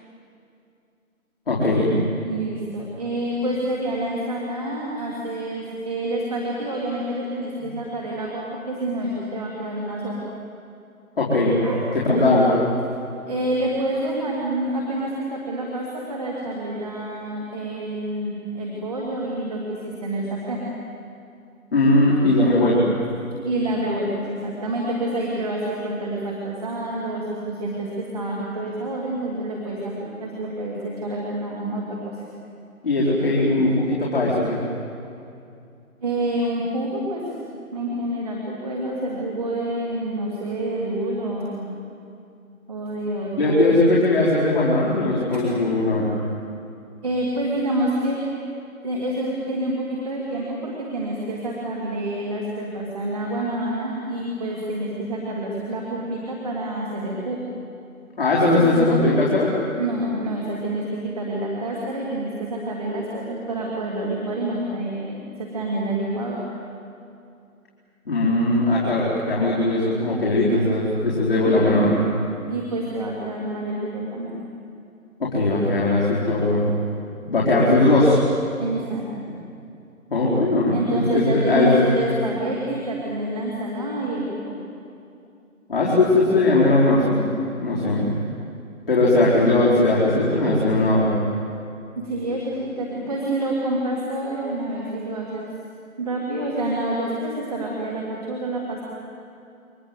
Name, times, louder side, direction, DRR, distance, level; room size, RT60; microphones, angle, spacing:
voice 1, 1.5-1.9 11.2-11.6 11.9-12.5 21.7-22.8 32.8-34.6 43.3-46.1 58.2-59.5 68.1-72.0 75.2-76.7 77.2-78.2 80.1-81.8 85.7-87.2 87.6-88.0 88.9-91.2, left 2 dB, 40° left, -7 dB, 4.7 m, -19 dB
voice 2, 2.2-10.2 11.6-11.9 12.1-12.4 13.3-20.6 23.4-32.2 36.0-37.2 37.7-41.6 42.7-43.7 45.3-45.4 47.0-48.2 48.8-57.4 58.5-59.1 59.7-65.1 65.4-66.4 71.3-71.9 72.5-74.3 78.6-79.1 80.7-84.6 91.9-95.5 96.0-98.8, right 1 dB, ahead, -15 dB, 1.3 m, -27 dB
29.0 x 24.0 x 7.8 m, 2.5 s
figure-of-eight pair, 165°, 43 cm